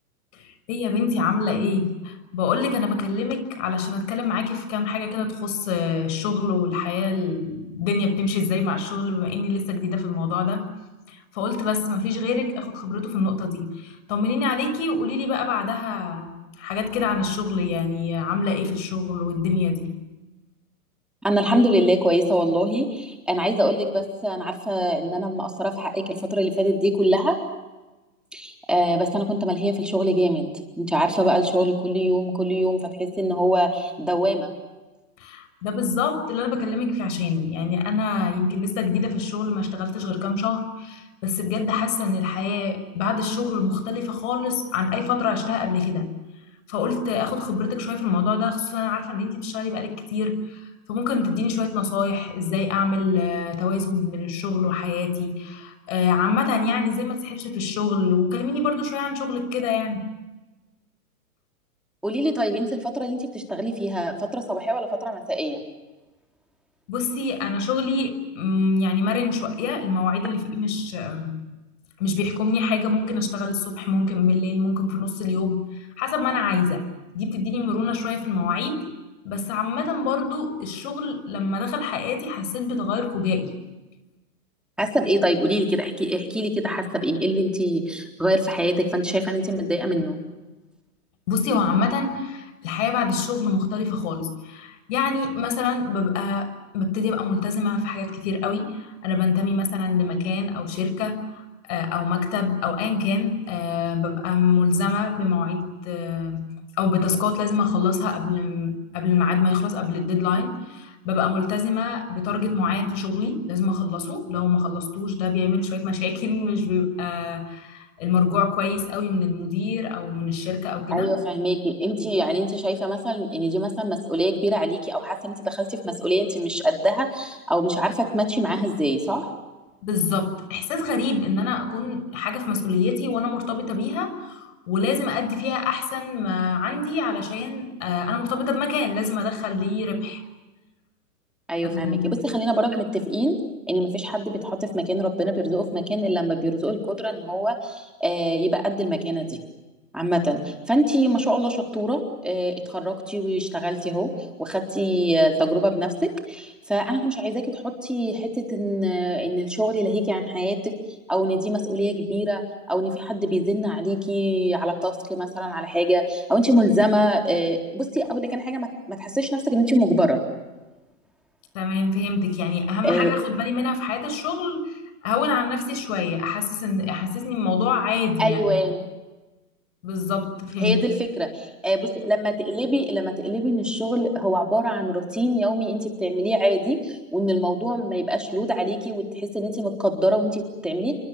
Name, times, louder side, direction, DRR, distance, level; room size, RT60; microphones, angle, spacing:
voice 1, 0.4-10.6 11.1-19.9 35.2-46.1 46.7-50.6 50.9-60.0 66.9-71.3 72.0-75.6 76.0-76.8 77.1-78.8 79.2-83.5 91.3-106.4 106.8-121.1 129.8-140.2 141.6-142.2 171.5-178.6 179.8-180.8, left 5 dB, 50° left, 10 dB, 6.4 m, -25 dB
voice 2, 21.2-27.4 28.3-30.5 30.8-34.5 62.0-65.6 84.8-90.2 120.9-129.3 141.5-143.3 143.7-149.4 149.9-154.1 154.4-160.7 161.1-162.4 162.7-170.2 172.8-173.1 178.2-178.8 180.6-191.0, equal, ahead, 2 dB, 3.9 m, -24 dB
29.0 x 24.5 x 7.3 m, 1.1 s
hypercardioid pair, 125°, 45 cm